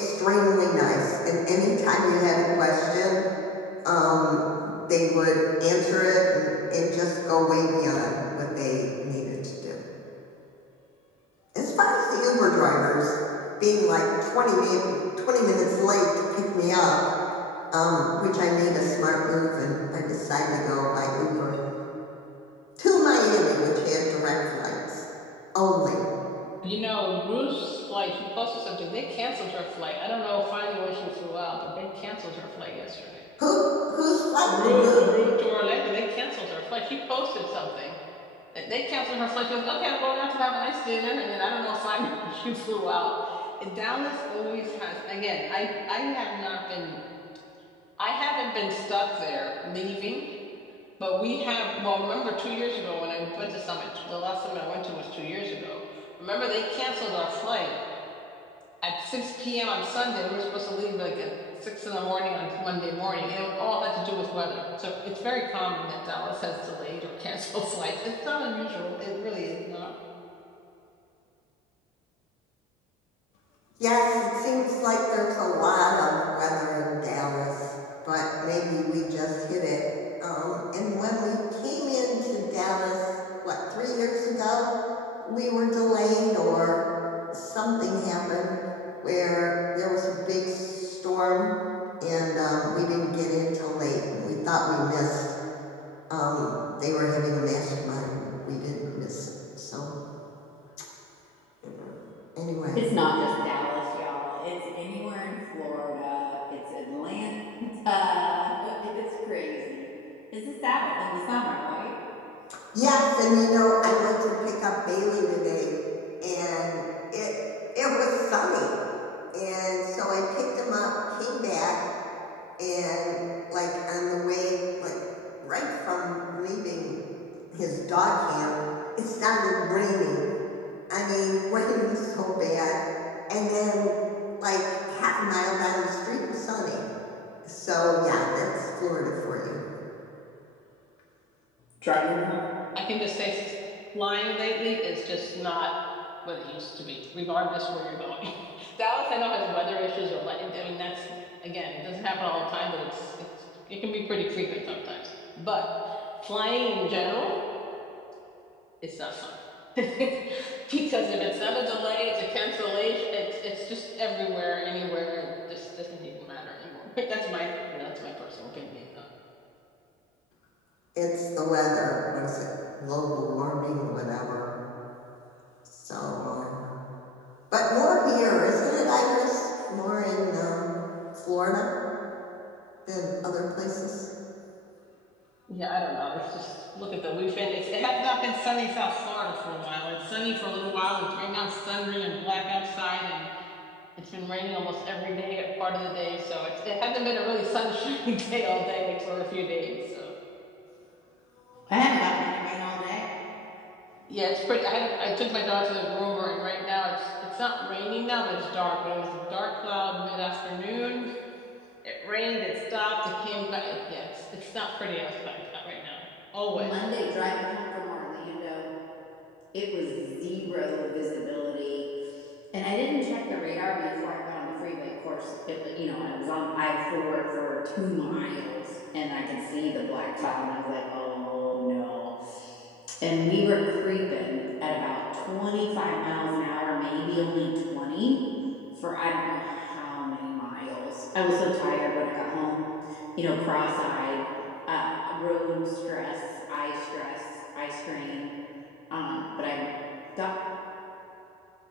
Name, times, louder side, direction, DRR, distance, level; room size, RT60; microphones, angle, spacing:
voice 1, 0.0-3.3 3.8-9.8 11.5-13.2 13.6-15.0 15.3-17.0 17.7-21.6 22.8-25.0 25.5-26.0 33.4-35.1 73.8-77.7 78.0-79.8 80.2-83.0 83.4-84.7 85.3-86.8 87.3-88.5 89.0-91.5 92.0-95.2 96.1-96.5 96.8-99.3 99.6-99.9 101.6-101.9 102.4-102.8 112.7-115.7 116.2-116.8 117.1-117.3 117.7-118.7 119.3-121.8 122.6-123.2 123.5-125.0 125.4-127.0 127.5-128.5 129.0-130.2 130.9-132.8 133.3-134.0 134.4-134.6 134.9-136.8 137.5-139.6 171.0-172.5 172.8-174.5 175.8-176.7 177.5-180.7 181.3-181.7 182.9-184.1 189.9-190.0, left 3 dB, 65° left, -3 dB, 3.1 m, -25 dB
voice 2, 26.6-33.2 34.5-38.0 38.5-47.0 48.0-50.4 51.0-58.0 58.8-61.3 61.6-69.9 142.7-143.5 143.9-145.7 146.2-151.0 151.4-153.1 153.7-157.4 158.8-159.3 159.8-169.1 185.5-193.5 194.0-200.1 204.1-211.1 211.8-216.1 216.3-216.7, left 2 dB, 5° left, -4 dB, 1.2 m, -30 dB
voice 3, 102.7-107.3 107.6-109.9 110.3-111.9 141.8-142.4 201.7-203.1 216.5-218.7 219.5-222.2 222.5-228.6 228.9-232.7 233.0-238.2 238.8-246.2 246.5-247.2 247.5-248.3 248.9-249.7 250.2-250.3, left 3 dB, 40° left, -6 dB, 1.8 m, -29 dB
21.5 x 7.6 x 3.7 m, 2.9 s
cardioid pair, 155°, 14 cm